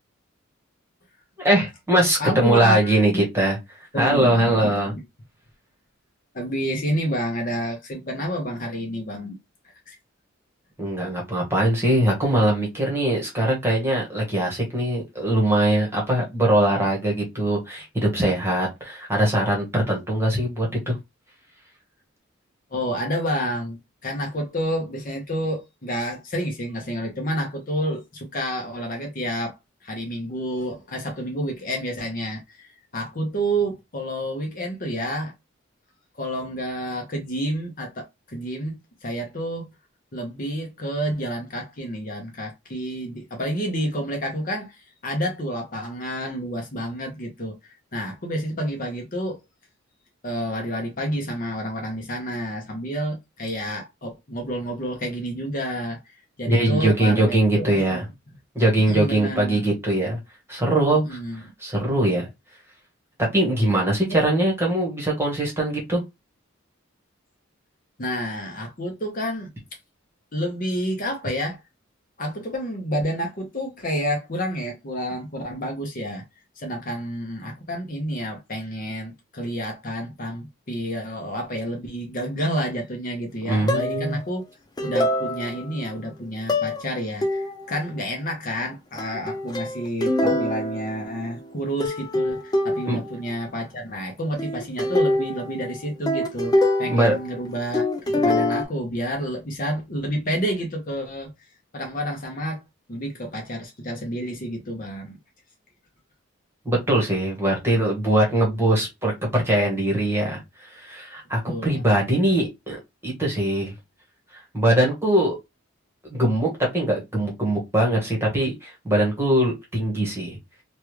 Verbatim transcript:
Eh, Mas, Halo ketemu lagi nih Bang. kita. Halo, halo. Hmm, habis ini Bang, ada kesibukan apa Bang hari ini Bang? Nggak ngapa-ngapain sih. Aku malah mikir nih, sekarang kayaknya lagi asik nih, lumayan apa berolahraga gitu, hidup sehat. Ada saran tertentu nggak sih buat itu? Oh ada Bang, kan aku tuh biasanya tuh nggak sering sih, nggak sering olahraga. Cuman aku tuh suka olahraga tiap hari Minggu, eh, Sabtu Minggu weekend biasanya. Aku tuh kalau weekend tuh ya, kalau nggak ke gym atau ke gym, saya tuh lebih ke jalan kaki nih, jalan kaki. Di, apalagi di komplek aku kan ada tuh lapangan luas banget gitu. Nah, aku biasanya pagi-pagi tuh eh, lari-lari pagi sama orang-orang di sana sambil kayak oh, ngobrol-ngobrol kayak gini juga. Jadi Jadi tuh olahraga jogging-jogging itu gitu ya. mm, Jogging-jogging pagi benar. gitu ya. Seru, Mm-mm. seru ya. Tapi gimana sih caranya kamu bisa konsisten gitu? Nah, aku tuh kan lebih ke apa ya? Aku tuh kan badan aku tuh kayak kurang ya, kurang kurang bagus ya. Sedangkan aku kan ini ya pengen kelihatan tampil apa ya lebih gagal lah jatuhnya gitu ya. Apalagi kan Hmm, aku udah punya ini ya, udah punya pacar ya. Kan gak enak kan eh, aku masih tampilannya kurus gitu tapi udah punya pacar. Nah, itu motivasinya tuh lebih lebih dari situ gitu. Pengen ber- ngerubah badan aku biar le- bisa lebih pede gitu ke orang-orang sama lebih ke pacar pacar sendiri sih gitu bang. betul sih. Berarti buat ngeboost per- kepercayaan diri ya. Aku Tuh. pribadi nih itu sih badanku gemuk tapi nggak gemuk-gemuk banget sih tapi badanku tinggi sih.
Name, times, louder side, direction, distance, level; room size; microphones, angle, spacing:
voice 1, 1.4-3.6 4.0-4.9 10.8-21.0 56.5-58.0 58.5-60.2 60.5-61.2 61.6-62.3 63.3-66.0 83.5-84.2 92.9-93.0 96.9-97.2 106.6-112.8 113.0-113.7 114.5-115.4 116.1-120.4, right 1 dB, 10° right, 1.1 m, -21 dB
voice 2, 2.2-3.2 3.9-5.0 6.3-9.4 9.9-10.0 22.7-29.5 29.8-35.3 36.1-38.7 39.0-39.7 40.1-49.4 50.2-58.0 58.8-59.7 60.9-61.4 68.0-69.5 70.3-71.6 72.2-76.2 76.6-84.4 84.8-101.3 101.7-102.6 102.9-105.2 111.5-112.4, equal, 40° left, 0.8 m, -29 dB
sound 1, 83.7-84.2 84.8-85.8 86.5-86.9 87.2-87.8 89.0-91.5 91.8-93.2 94.4-97.5 97.7-98.6, left 1 dB, 20° left, 0.4 m, -25 dB
3.1 x 2.4 x 3.1 m
head